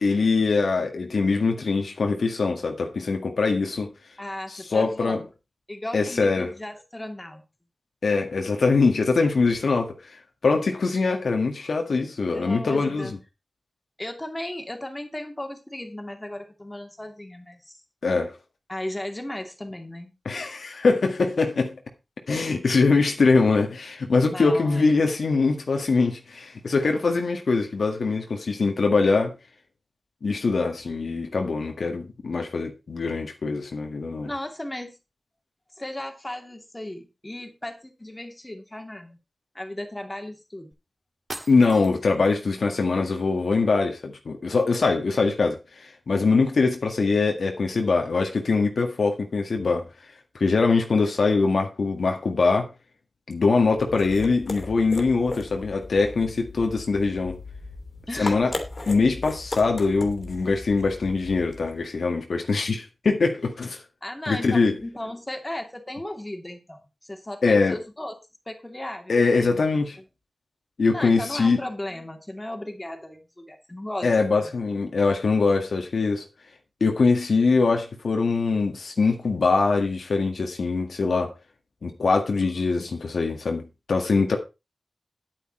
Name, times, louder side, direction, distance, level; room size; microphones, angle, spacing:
voice 1, 0.0-3.9 4.5-5.2 5.9-6.5 8.0-9.9 10.4-13.2 18.0-18.3 20.2-21.7 22.3-29.3 30.2-34.3 41.5-49.8 50.3-52.7 53.3-57.4 58.2-58.5 58.8-63.8 64.3-64.7 67.4-67.8 69.1-70.0 70.8-71.6 74.0-76.2 76.8-81.3 81.8-83.6 83.9-84.4, left 4 dB, 85° left, 1.8 m, -23 dB
voice 2, 4.2-5.3 5.7-7.4 12.3-13.1 14.0-17.8 18.7-20.1 24.3-24.9 34.2-35.0 35.7-39.2 39.5-40.7 58.1-58.4 64.0-68.1 68.5-69.8 70.9-74.5, left 1 dB, 15° left, 2.6 m, -36 dB
sound 1, 40.7-40.8 41.3-42.2, right 1 dB, 25° right, 2.0 m, -39 dB
sound 2, 53.6-61.8, left 2 dB, 50° left, 2.6 m, -37 dB
10.0 x 9.3 x 4.4 m
wide cardioid pair, 90°, 0 cm